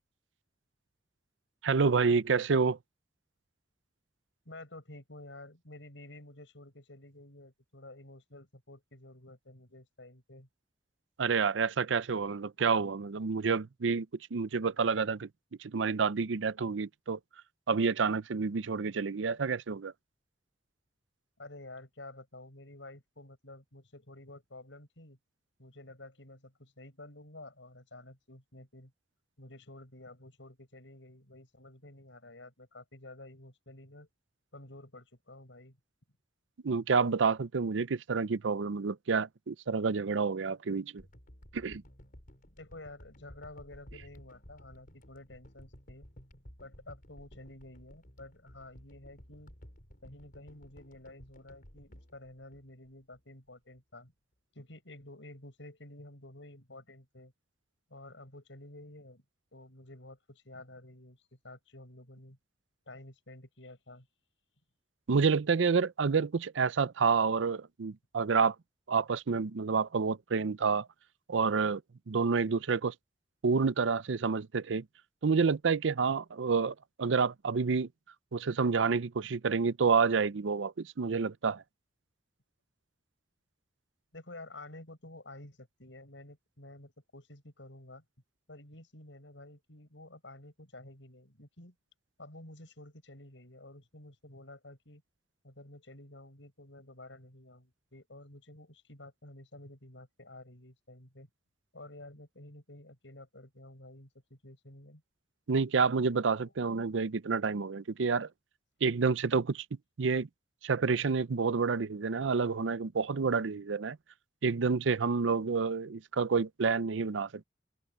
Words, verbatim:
Hello भाई, कैसे हो? मैं तो ठीक हूँ यार। मेरी बीवी मुझे छोड़ के चली गई है तो थोड़ा इमोशनल सपोर्ट की जरूरत है मुझे इस टाइम पे। अरे यार, ऐसा कैसे हुआ? मतलब क्या हुआ? मतलब मुझे अभी कुछ मुझे पता लगा था कि पीछे तुम्हारी दादी की डेथ हो गई थी, तो अभी अचानक से बीबी छोड़ के चली गई, ऐसा कैसे हो गया? अरे यार क्या बताऊँ, मेरी वाइफ को मतलब मुझसे थोड़ी बहुत प्रॉब्लम थी। मुझे लगा कि मैं सब कुछ सही कर लूंगा और अचानक से उसने फिर मुझे छोड़ दिया। वो छोड़ के चली गई, वही समझ में नहीं आ रहा यार। मैं काफी ज्यादा इमोशनली ना कमजोर पड़ चुका हूँ भाई। हम्म, क्या आप बता सकते हो मुझे किस तरह की प्रॉब्लम, मतलब क्या इस तरह का झगड़ा हो गया आपके बीच में? देखो यार, झगड़ा वगैरह तो नहीं हुआ था, हालांकि थोड़े टेंशन्स थे। बट अब तो वो चली गई है। बट हाँ, ये है कि कहीं ना कहीं मुझे रियलाइज़ हो रहा है कि उसका रहना भी मेरे लिए काफ़ी इम्पोर्टेंट था। क्योंकि एक दो एक दूसरे के लिए हम दोनों ही इम्पोर्टेंट थे। और अब वो चली गई है तो मुझे बहुत कुछ याद आ रही है उसके साथ जो हम लोगों ने टाइम स्पेंड किया था। मुझे लगता है कि अगर अगर कुछ ऐसा था, और अगर आप आपस में, मतलब आपका बहुत प्रेम था और दोनों एक दूसरे को पूर्ण तरह से समझते थे, तो मुझे लगता है कि हाँ, अ, अगर आप अभी भी उसे समझाने की कोशिश करेंगी तो आ जाएगी वो वापस, मुझे लगता है। देखो यार, आने को तो वो आ ही सकती है। मैंने मैं मतलब कोशिश भी करूंगा। पर ये सीन है ना भाई कि वो अब आने को चाहेगी नहीं, क्योंकि अब वो मुझे छोड़ के चली गई है और उसने मुझसे बोला था कि अगर मैं चली जाऊंगी तो मैं दोबारा नहीं आऊंगी। और मुझे वो उसकी बात ना हमेशा मेरे दिमाग पे आ रही है इस टाइम पे। और यार मैं कहीं ना कहीं अकेला पड़ गया हूँ भाई इन सब सिचुएशन में। नहीं, क्या आप मुझे बता सकते हैं उन्हें गए कितना टाइम हो गया? क्योंकि यार एकदम से तो कुछ, ये सेपरेशन एक बहुत बड़ा डिसीजन है, अलग होना एक बहुत बड़ा डिसीजन है। एकदम से हम लोग अ, इसका कोई प्लान नहीं बना सकते।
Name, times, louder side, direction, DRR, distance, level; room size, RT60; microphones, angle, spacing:
voice 1, 1.6-2.8 11.2-14.1 14.3-15.3 15.6-17.2 17.7-19.9 36.6-41.0 41.5-41.8 65.1-68.6 68.9-70.9 71.3-71.8 72.1-72.9 73.4-74.8 75.2-77.9 78.3-81.6 105.5-108.3 108.8-109.6 110.0-110.3 110.6-114.0 114.4-117.4, right 5 dB, 85° right, 0.6 m, -29 dB
voice 2, 4.5-10.5 21.4-25.2 25.6-28.9 29.4-34.1 34.5-35.8 42.5-46.1 46.6-49.5 50.0-54.1 54.5-57.3 57.9-59.2 59.5-62.4 62.9-64.1 84.1-88.0 88.5-91.8 92.2-95.0 95.4-101.3 101.7-105.0 106.4-106.5, left 2 dB, 80° left, 7.1 m, -51 dB
sound 1, 41.0-53.2 53.7-53.8, equal, 50° left, 5.4 m, -55 dB
open air
head